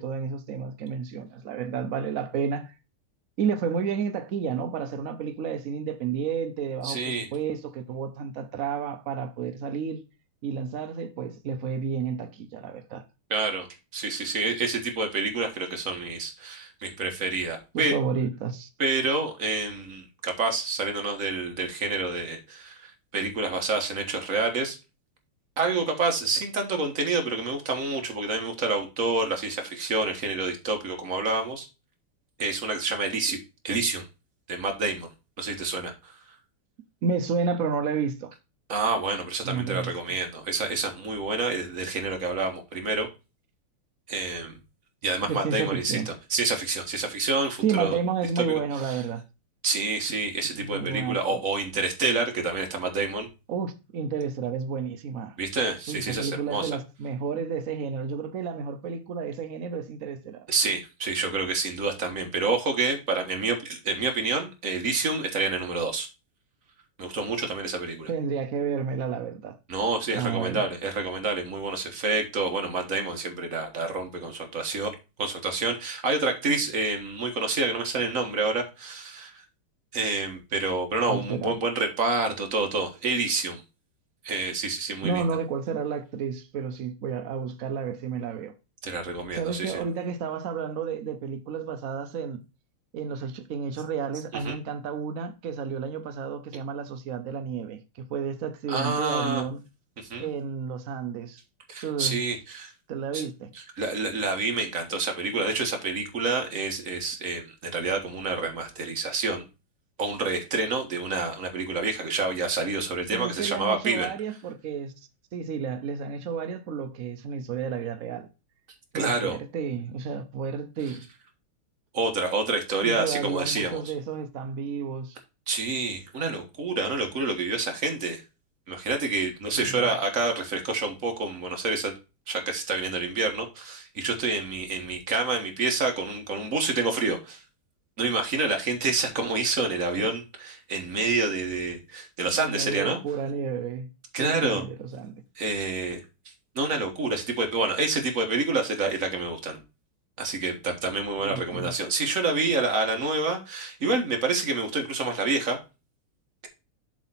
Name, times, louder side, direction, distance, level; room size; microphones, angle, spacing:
voice 1, 0.0-2.8 3.4-10.0 10.4-13.0 17.7-18.7 37.0-38.3 39.4-39.9 45.3-46.1 47.6-49.2 50.5-51.4 53.5-55.4 55.9-60.5 68.1-69.6 70.1-70.6 81.1-81.6 85.0-88.6 89.3-92.4 92.9-99.6 100.2-101.4 101.8-102.2 102.9-103.5 113.1-114.9 115.3-118.3 118.9-121.1 122.8-125.2 129.5-129.9 142.3-143.9 144.2-145.1 151.2-151.7, right 6 dB, 80° right, 0.7 m, -31 dB
voice 2, 6.8-7.3 13.3-13.7 13.9-17.9 18.8-24.8 25.6-31.7 32.4-33.4 33.6-34.1 34.5-35.1 35.4-36.1 38.7-43.1 44.1-44.6 45.0-46.0 46.3-48.0 48.4-48.6 48.9-49.0 49.6-53.3 55.4-56.7 60.5-66.1 67.0-68.1 69.7-74.9 75.2-79.4 79.9-83.6 84.2-85.2 88.8-89.8 94.4-94.6 98.7-99.4 100.0-100.3 101.7-102.7 103.1-103.2 103.8-109.4 110.0-114.1 118.9-119.4 121.9-123.8 125.5-128.2 128.7-131.9 132.3-137.4 138.0-143.0 144.1-144.6 145.4-146.0 146.5-149.6 150.2-155.6, right 3 dB, 40° right, 1.6 m, -28 dB
7.3 x 3.7 x 5.7 m
omnidirectional pair, 2.4 m